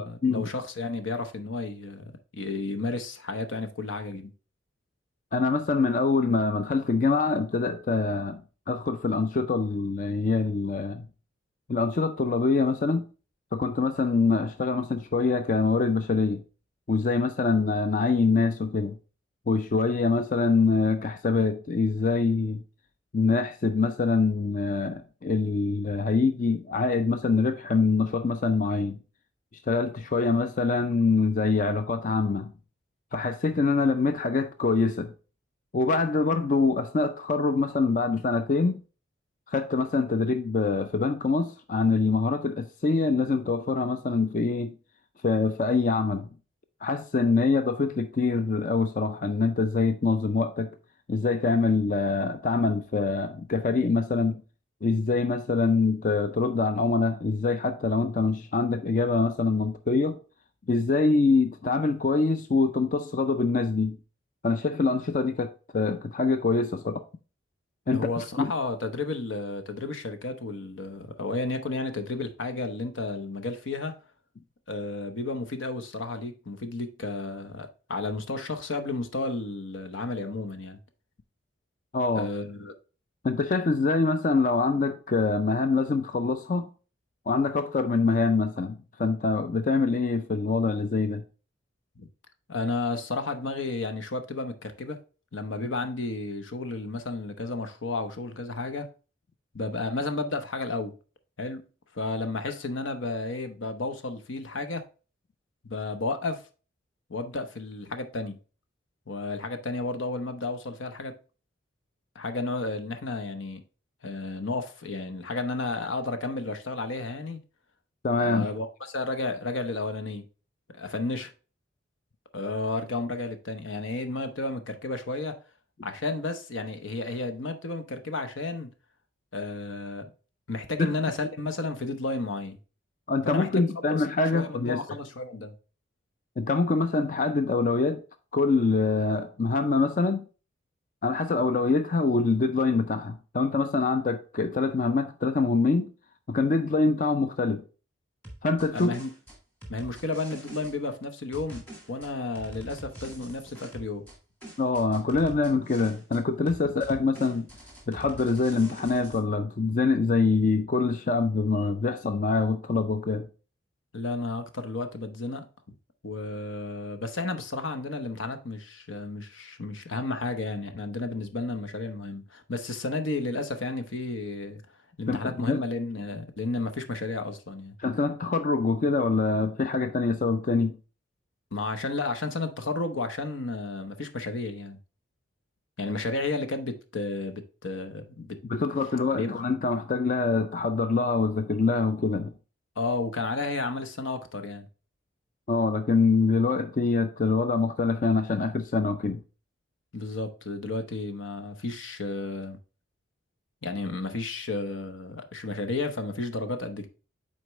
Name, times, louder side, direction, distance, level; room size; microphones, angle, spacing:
voice 1, 0.0-4.3 67.9-73.9 74.7-80.8 82.2-82.7 92.0-92.1 92.5-95.0 95.3-98.9 99.5-100.9 101.4-101.7 101.9-104.8 105.6-106.4 107.1-108.4 109.1-111.2 112.1-113.6 114.0-117.4 118.2-120.3 120.8-121.3 122.3-125.4 125.8-128.7 129.3-130.1 130.5-132.6 133.2-134.0 134.3-135.5 148.7-149.1 149.7-151.6 151.9-154.0 163.9-165.7 166.0-174.6 175.0-177.7 181.5-184.8 185.8-188.4 189.1-189.3 192.8-194.7 199.9-202.6 203.6-206.9, left 3 dB, 85° left, 0.8 m, -32 dB
voice 2, 5.3-8.4 8.7-11.0 11.7-13.1 13.5-16.4 16.9-19.0 19.5-22.6 23.1-29.0 29.7-32.5 33.1-35.1 35.7-38.8 39.5-44.8 45.2-46.3 46.8-50.7 51.1-54.4 54.8-60.2 60.7-64.0 64.4-67.0 67.9-68.1 68.4-68.5 81.9-82.3 83.2-86.7 87.3-91.2 118.0-118.5 130.8-130.9 133.1-134.8 136.4-138.0 138.3-140.2 141.0-145.9 146.3-147.6 148.4-149.0 154.6-157.5 157.9-163.3 175.1-175.6 177.8-180.8 188.5-192.3 195.5-199.2, left 4 dB, 40° left, 0.4 m, -25 dB
sound 1, 148.2-150.7 151.3-154.2 154.4-156.2 156.5-159.2, right 1 dB, 10° left, 1.8 m, -45 dB
7.9 x 4.3 x 3.0 m
head